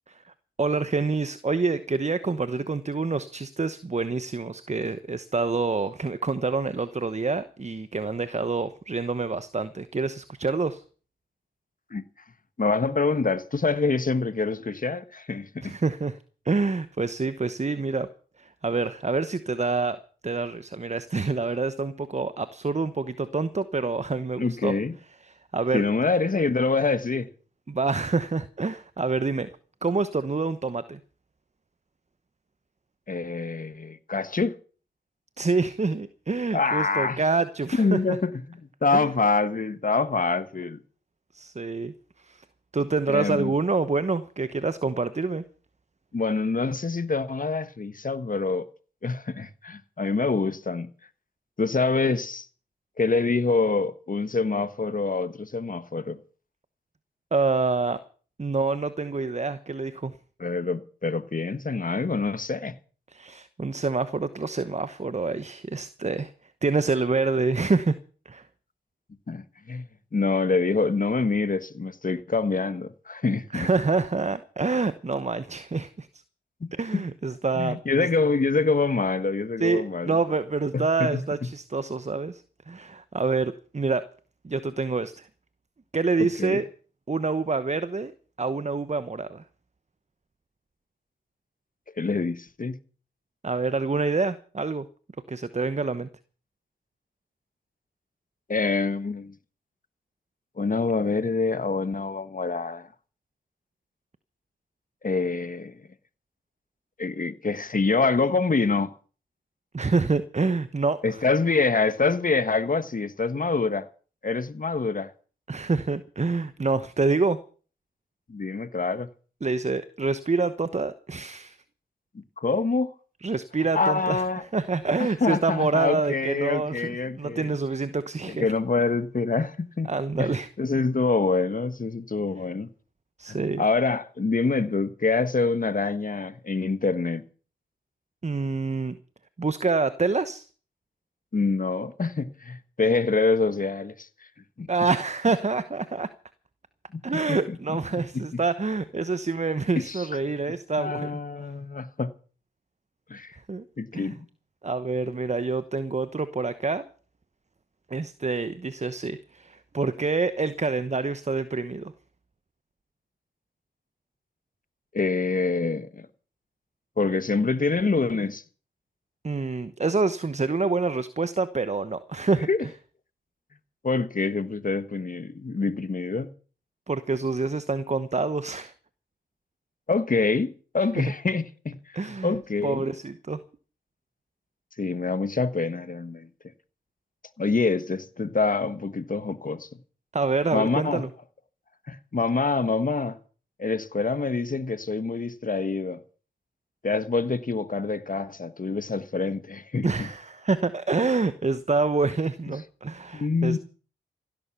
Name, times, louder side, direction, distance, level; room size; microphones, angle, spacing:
voice 1, 0.6-10.8 15.6-16.2 16.4-18.1 18.4-20.0 20.2-24.7 25.2-25.8 27.7-29.5 29.8-31.0 35.4-38.2 38.9-39.1 41.3-41.9 42.2-42.4 42.7-45.4 57.3-58.0 58.4-60.1 63.1-66.3 66.6-68.0 68.2-68.4 73.5-76.1 76.7-78.1 79.6-84.0 84.4-85.3 85.9-86.7 87.1-88.1 88.4-89.4 93.4-94.9 95.3-96.1 109.7-111.2 115.5-117.4 119.4-121.6 123.2-124.2 124.5-126.9 127.2-128.5 129.9-130.5 133.2-133.6 138.2-139.0 139.4-140.5 144.7-146.1 147.0-151.2 153.5-153.6 153.9-154.2 154.6-156.8 157.9-161.9 169.2-172.5 176.9-178.7 181.0-181.1 181.9-182.4 182.6-183.4 190.1-191.1 199.8-203.6, right 3 dB, 35° right, 1.0 m, -27 dB
voice 2, 12.6-15.7 24.4-24.9 25.7-27.3 33.1-34.5 36.5-37.2 37.8-38.3 38.8-40.8 43.1-43.5 46.1-48.6 49.0-50.9 51.6-52.5 53.0-56.2 60.4-62.7 69.3-69.8 70.1-73.7 76.6-77.0 77.5-80.2 80.7-81.2 86.2-86.6 92.0-92.8 98.5-99.3 100.6-102.9 105.0-105.8 107.0-108.9 111.0-113.9 114.2-115.1 118.3-119.1 122.1-122.9 123.7-124.4 125.2-127.5 128.3-129.9 130.2-130.3 130.6-132.7 133.6-137.2 141.3-144.1 144.6-144.7 146.9-147.8 148.1-148.4 149.7-150.1 150.8-152.1 153.1-153.4 153.8-154.2 164.9-166.1 167.0-168.4 172.5-172.6 173.8-176.3 179.9-182.9 184.8-186.3 187.4-189.7 190.5-191.0 191.9-193.2 193.6-196.0 196.8-200.1 203.1-203.6, left 4 dB, 45° left, 1.4 m, -26 dB
16.0 x 12.0 x 5.9 m
cardioid pair, 45°, 19 cm